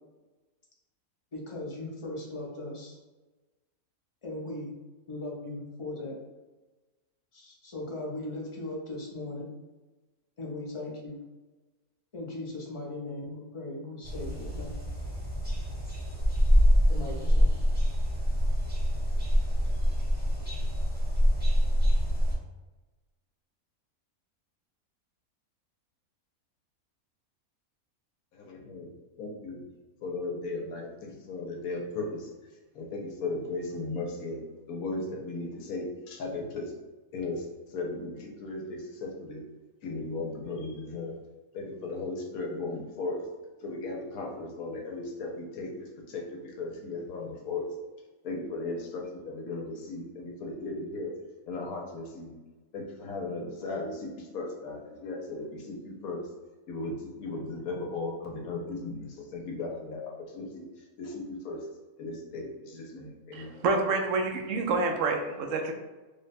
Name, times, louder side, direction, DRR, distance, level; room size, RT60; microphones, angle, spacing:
voice 1, 1.3-3.0 4.2-4.7 5.1-6.2 7.3-9.5 10.4-11.2 12.1-14.7 16.9-17.5, left 2 dB, 40° left, -3 dB, 0.4 m, -38 dB
sound 1, 14.0-22.3, equal, 10° right, 0.7 m, -25 dB
voice 2, 28.3-28.9 29.2-29.6 30.0-32.3 32.7-34.4 34.7-36.7 37.1-39.4 39.8-41.2 41.5-43.2 43.6-47.7 48.2-51.1 51.5-52.4 52.7-56.2 56.7-60.7 61.0-61.6 62.0-63.5, left 3 dB, 80° left, 0 dB, 1.1 m, -36 dB
voice 3, 63.3-65.7, right 3 dB, 70° right, 3 dB, 0.8 m, -28 dB
3.4 x 2.1 x 4.0 m, 1.2 s
omnidirectional pair, 1.5 m